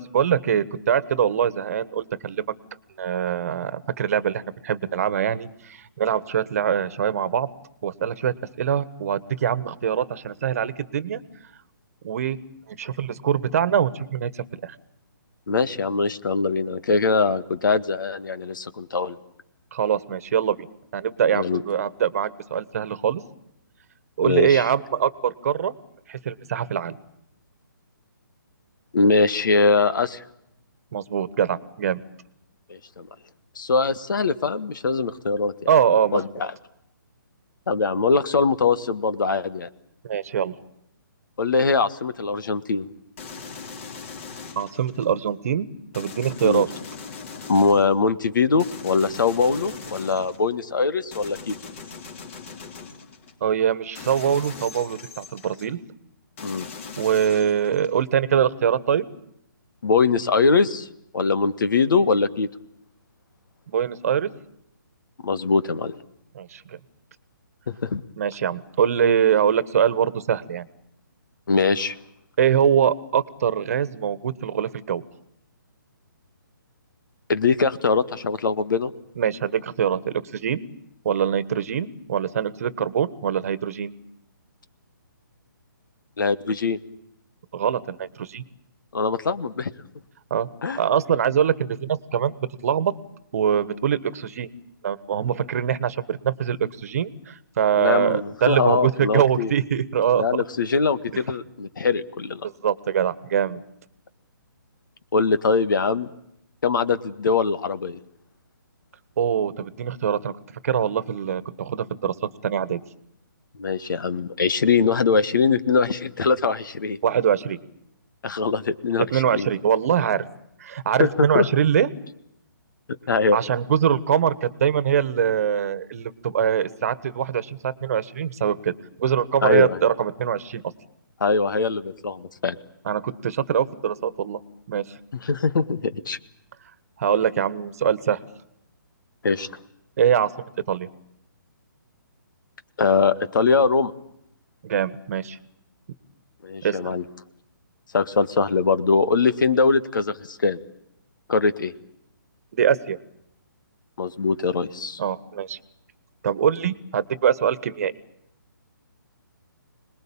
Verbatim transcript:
بس بقول لك ايه، كنت قاعد كده والله زهقان، قلت اكلمك. آه، فاكر اللعبه اللي احنا بنحب نلعبها يعني. نلعب شويه لع... شويه مع بعض، واسالك شويه اسئله واديك يا عم اختيارات عشان اسهل عليك الدنيا، ونشوف السكور بتاعنا ونشوف مين هيكسب في الاخر. ماشي يا عم، قشطة، يلا بينا. انا كده كده كنت قاعد زهقان يعني، لسه كنت اقول خلاص ماشي، يلا بينا. هنبدا يا عم، يلا. هبدا معاك بسؤال سهل خالص. قول لي ايه يا ماشي عم اكبر قاره من حيث المساحه في العالم؟ ماشي يا اسيا. مظبوط، جدع جامد. ماشي تمام. السؤال السهل فاهم، مش لازم اختيارات يعني. اه اه ودي مظبوط. عادي. طب يا عم اقول لك سؤال متوسط برضه عادي يعني. ماشي يلا. قول لي ايه هي عاصمة الارجنتين؟ عاصمه الارجنتين؟ طب اديني اختيارات. م- مونتيفيدو ولا ساو باولو ولا بوينس ايرس ولا كيتو؟ اه هي مش ساو باولو، ساو باولو دي بتاعت البرازيل. مم. وقول تاني كده الاختيارات طيب. بوينس ايرس ولا مونتيفيدو ولا كيتو؟ بوينس ايرس. مظبوط يا معلم. ماشي كده. ماشي يا عم، قول لي، هقول لك سؤال برضه سهل يعني. ماشي. ايه هو اكتر غاز موجود في الغلاف الجوي؟ اديك اختيارات عشان بتلخبط بينهم. ماشي هديك اختيارات: الاكسجين ولا النيتروجين ولا ثاني اكسيد الكربون ولا الهيدروجين؟ الهيدروجين. غلط، النيتروجين. انا بتلخبط بينهم. اه اصلا عايز اقول لك ان في ناس كمان بتتلخبط وبتقول الاكسجين، هم فاكرين ان احنا عشان بنتنفذ الاكسجين نعم. فده اللي موجود اه في لو الجو كتير. كتير. لا، اه الاكسجين لو كتير نتحرق كلنا. بالظبط يا جدع جامد. قول لي طيب يا عم، كم عدد الدول العربية؟ اوه طب اديني اختيارات، انا كنت فاكرها والله، في ال... كنت واخدها في الدراسات في تانية اعدادي. ماشي يا عم، عشرين واحد وعشرين اتنين وعشرين تلاتة وعشرين؟ واحد وعشرين. غلط، اتنين وعشرين اتنين وعشرين. والله عارف. عارف اتنين وعشرين ليه؟ ايوه. عشان جزر القمر كانت دايما هي اللي, اللي بتبقى الساعات واحد وعشرين ساعه اتنين وعشرين، بسبب كده جزر القمر هي ايوه ايوه رقم اتنين وعشرين اصلا. ايوه، هي اللي بتلخبط فعلا. انا كنت شاطر قوي في الدراسات والله. ماشي. ماشي. هقول لك يا عم سؤال سهل. قشطة. ايه هي عاصمة ايطاليا؟ آه، ايطاليا روما. جامد ماشي. ماشي يا اسأل. معلم. اسالك سؤال سهل برضو. قول لي فين دولة كازاخستان؟ قارة ايه؟ دي اسيا. مظبوط يا ريس. اه ماشي. طب قول لي، هديك بقى سؤال كيميائي.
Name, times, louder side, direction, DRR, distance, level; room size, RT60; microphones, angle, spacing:
voice 1, 0.0-2.5 3.0-7.5 7.8-11.2 12.0-12.4 12.7-14.7 19.7-20.7 20.9-23.2 24.2-25.7 26.1-27.0 30.9-32.0 35.7-36.2 40.0-40.5 44.6-45.7 45.9-46.7 53.4-55.8 57.0-59.0 63.7-64.3 66.3-66.6 68.2-70.7 72.4-75.0 79.2-80.6 81.0-83.9 87.5-88.4 90.3-90.5 90.8-92.3 92.6-92.9 93.3-94.5 94.8-100.2 102.4-103.6 109.2-110.3 110.6-112.1 112.4-112.8 117.0-117.6 119.1-120.3 120.6-121.9 123.3-128.7 129.0-130.6 132.8-134.4 134.7-134.8 137.0-138.2 140.0-140.3 140.7-140.9 144.6-145.4 146.6-146.9 152.6-153.0 155.0-155.6 156.2-157.9, right 8 dB, 45° right, 17 dB, 1.5 m, -23 dB
voice 2, 15.5-19.2 21.3-21.6 24.2-24.6 28.9-30.2 32.7-33.1 33.6-35.5 36.1-36.5 37.7-39.7 41.4-42.9 46.4-46.6 47.5-51.6 56.4-56.7 59.8-60.9 61.1-62.5 65.2-66.0 67.7-68.0 71.5-72.0 77.3-78.9 86.2-86.8 88.9-89.7 90.6-90.8 97.8-99.5 100.1-102.5 105.1-106.1 106.6-108.0 113.6-117.0 118.2-119.5 121.0-121.5 123.1-123.4 129.4-129.8 131.2-132.6 135.1-136.2 139.2-139.5 142.8-143.9 146.4-147.0 147.9-150.6 151.3-151.7 154.0-155.0, left 4 dB, 65° left, 13 dB, 1.7 m, -22 dB
sound 1, 43.2-45.2 45.9-48.0 48.6-50.5 51.1-53.3 54.0-55.7 56.4-58.0, left 5 dB, 35° left, 3.5 m, -40 dB
26.5 x 20.5 x 8.8 m, 0.76 s
hypercardioid pair, 155°, 11 cm